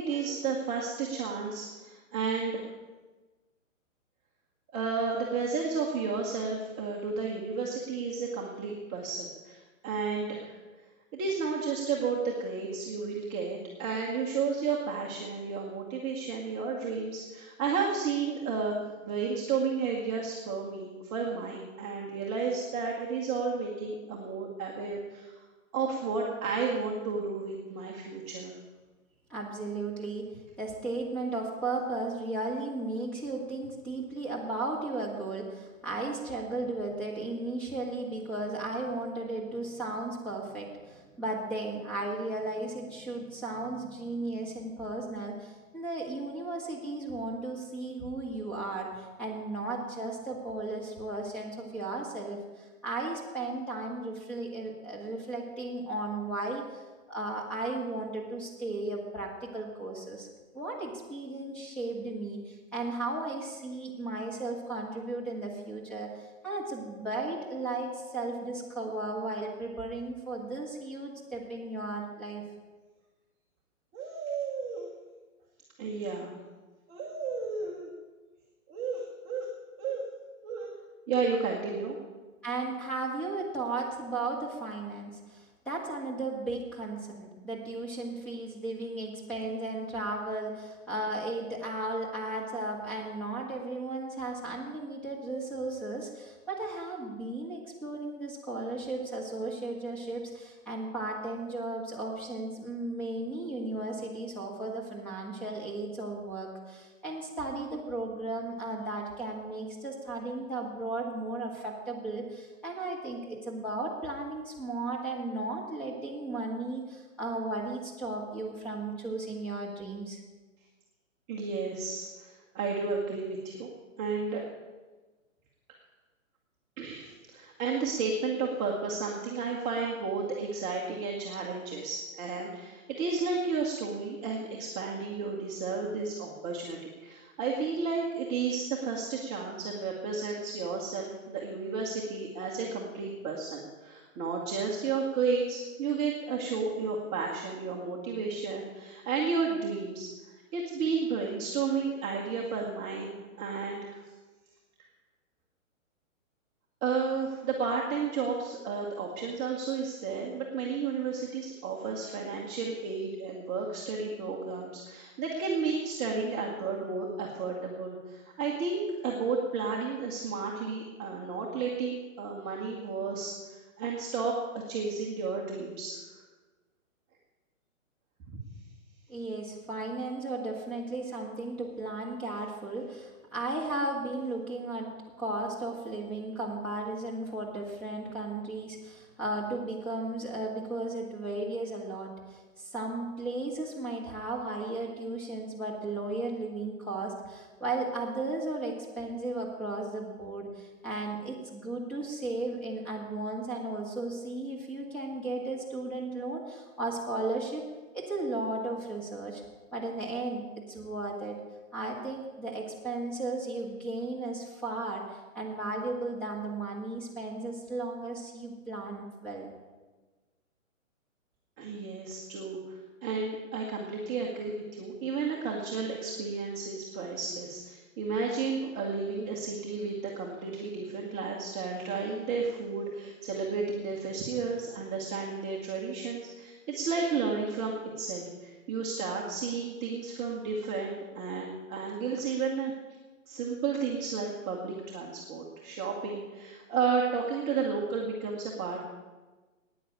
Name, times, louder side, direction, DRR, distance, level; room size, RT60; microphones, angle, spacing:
voice 1, 0.0-2.6 4.7-10.6 11.1-18.8 19.0-25.3 25.7-28.5 73.9-74.9 75.8-76.4 76.9-77.9 78.7-79.5 79.8-80.2 80.4-80.8 81.1-82.0 121.3-123.7 124.0-124.4 126.8-154.0 156.8-176.0 221.6-242.7 243.3-248.8, right 5 dB, 20° right, -3 dB, 1.2 m, -32 dB
voice 2, 29.3-56.8 57.1-60.3 60.5-72.4 82.4-120.2 179.1-184.9 185.2-207.6 207.9-209.4 209.7-211.4 211.7-219.5, right 2 dB, 5° left, -3 dB, 2.1 m, -35 dB
10.0 x 9.3 x 8.8 m, 1.3 s
hypercardioid pair, 150°, 40 cm